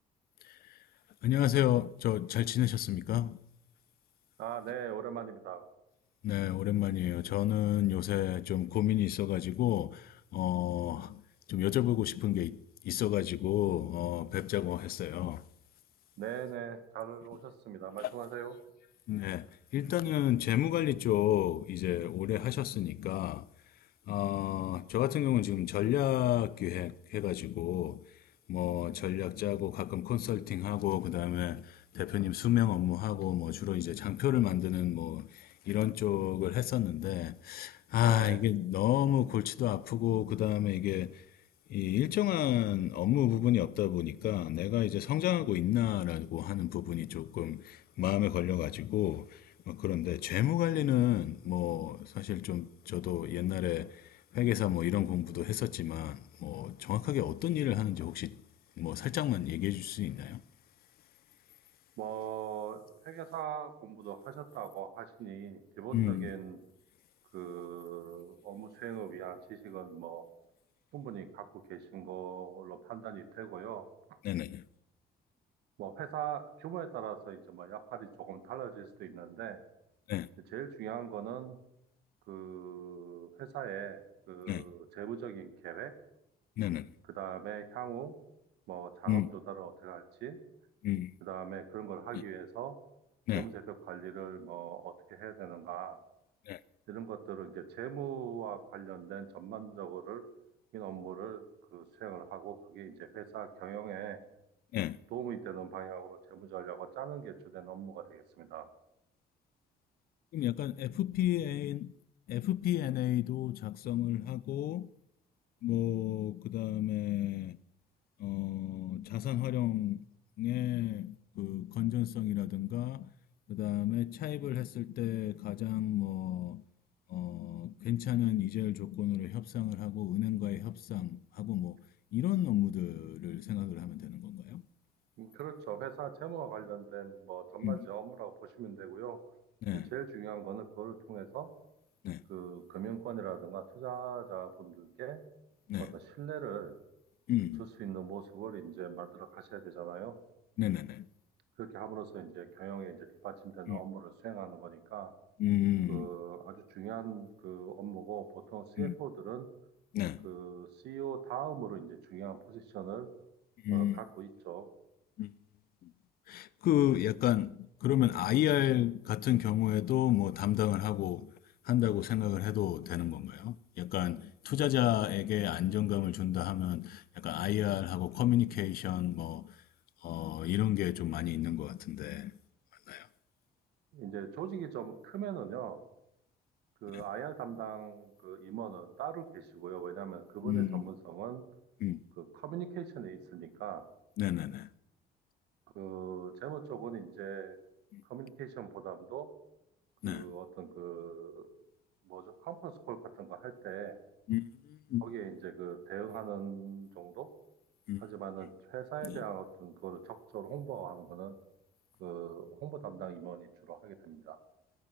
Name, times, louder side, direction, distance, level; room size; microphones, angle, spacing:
voice 1, 1.2-3.4 6.2-11.2 11.5-12.6 12.8-15.4 19.1-19.5 19.7-23.5 24.1-28.0 28.5-41.2 41.7-58.4 58.8-60.4 65.9-66.3 74.2-74.6 80.1-80.3 84.5-84.6 86.6-86.9 89.1-89.3 90.8-91.1 92.1-92.2 93.3-93.5 96.5-96.6 104.7-105.0 110.3-111.9 112.3-114.9 115.6-117.6 118.2-120.0 120.4-123.1 123.5-126.6 127.1-131.8 132.1-134.6 137.6-137.9 139.6-139.9 142.0-142.2 145.7-145.9 147.3-147.6 150.6-151.1 153.7-153.8 155.4-156.1 158.8-158.9 159.9-160.2 163.6-164.0 165.2-165.3 165.8-165.9 166.3-171.3 171.6-179.5 180.0-182.3 182.9-183.1 186.9-187.0 190.4-190.9 191.8-192.0 194.2-194.7 197.9-198.0 200.0-200.3 204.3-205.0 207.9-208.0 209.0-209.2, left 13 dB, 60° left, 0.6 m, -31 dB
voice 2, 4.4-5.7 16.2-18.5 38.0-38.4 62.0-66.6 67.3-70.2 70.9-74.2 75.8-79.6 80.5-81.6 82.3-84.0 84.3-85.9 87.1-88.2 88.7-90.4 91.2-92.8 93.3-96.0 96.9-100.2 100.7-101.4 101.7-104.2 105.1-108.7 135.2-139.2 139.7-141.5 142.3-145.2 145.8-146.7 147.8-150.2 151.6-155.1 155.9-159.5 160.2-163.1 163.7-164.7 183.9-185.8 186.8-191.4 192.2-193.8 195.7-197.6 198.1-199.3 200.0-201.5 202.0-204.0 205.0-207.3 208.0-211.3 212.0-214.4, right 9 dB, 80° right, 1.8 m, -41 dB
21.0 x 11.5 x 6.0 m
cardioid pair, 110°, 17 cm